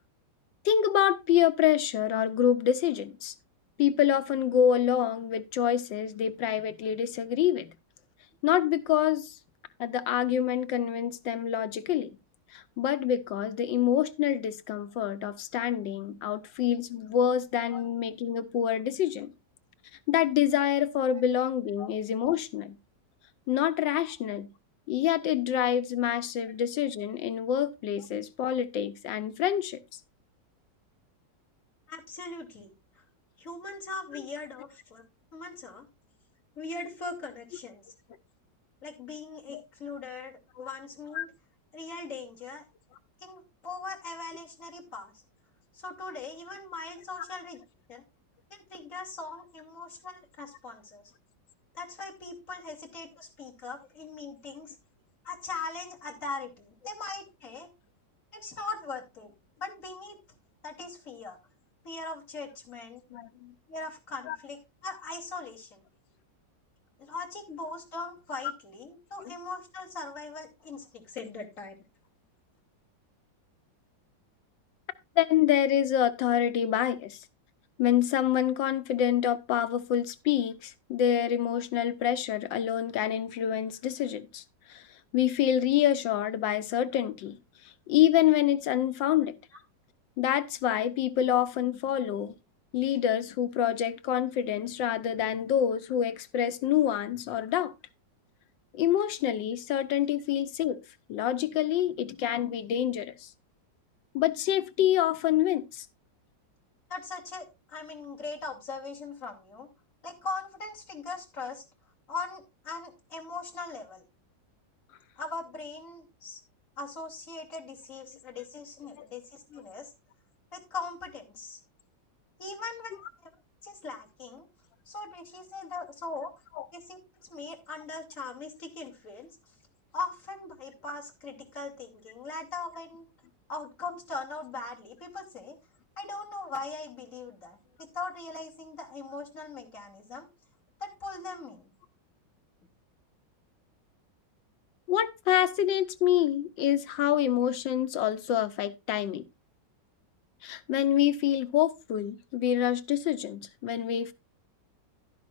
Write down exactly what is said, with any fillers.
Think about peer pressure or group decisions. People often go along with choices they privately disagree with, not because the argument convinced them logically, but because the emotional discomfort of standing out feels worse than making a poor decision. That desire for belonging is emotional, not rational, yet it drives massive decision in workplaces, politics, and friendships. Absolutely. Humans are weird of humans are weird for connections. Like being excluded once meant real danger in over evolutionary past. So today, even mild social rejection can trigger strong emotional responses. That's why people hesitate to speak up in meetings or challenge authority. They might say it's not worth it, but beneath that is fear, fear of judgment, fear of conflict, or isolation. Logic boils down quietly to emotional survival instincts at that time. Then there is authority bias. When someone confident or powerful speaks, their emotional pressure alone can influence decisions. We feel reassured by certainty, even when it's unfounded. That's why people often follow leaders who project confidence rather than those who express nuance or doubt. Emotionally, certainty feels safe. Logically, it can be dangerous. But safety often wins. That's such a, I mean, great observation from you. Like confidence triggers trust on an emotional level. Our brains associated deceives, decisiveness decisiveness with competence, even when evidence is lacking. So, decision, the, so decisions made under charmistic influence often bypass critical thinking. Later, when outcomes turn out badly, people say, I don't know why I believed that, without realizing the emotional mechanism that pulled them in. What fascinates me is how emotions also affect timing. When we feel hopeful, we rush decisions. When we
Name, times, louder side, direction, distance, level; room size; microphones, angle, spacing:
voice 1, 0.6-3.3 3.8-7.7 8.4-9.4 9.8-12.2 12.5-19.3 20.1-22.8 23.5-24.5 24.9-29.8 40.6-40.7 41.1-41.2 63.1-63.5 64.3-64.4 69.2-69.3 75.2-77.2 77.8-84.4 84.7-84.8 85.1-87.4 87.9-89.4 90.2-92.3 92.7-97.7 98.7-100.8 101.1-103.3 104.1-105.9 119.0-119.1 126.6-126.7 144.9-149.2 150.4-154.1, left 10 dB, 90° left, 1.5 m, -27 dB
voice 2, 31.9-33.0 33.4-35.0 35.3-35.8 36.6-37.8 38.8-41.3 41.7-42.6 43.2-45.1 45.7-47.6 47.9-48.0 48.7-51.0 51.7-54.8 55.2-57.7 58.3-60.2 60.6-61.4 61.8-63.0 63.7-65.8 67.0-71.8 106.9-109.7 110.0-111.6 112.1-114.0 115.2-116.4 116.8-119.9 120.5-121.6 122.4-123.3 123.6-124.5 124.9-126.3 126.7-129.3 129.9-133.1 133.5-135.6 136.0-137.6 137.9-140.3 140.8-141.7, left 3 dB, 45° left, 3.1 m, -40 dB
11.5 x 10.5 x 2.5 m
omnidirectional pair, 2.0 m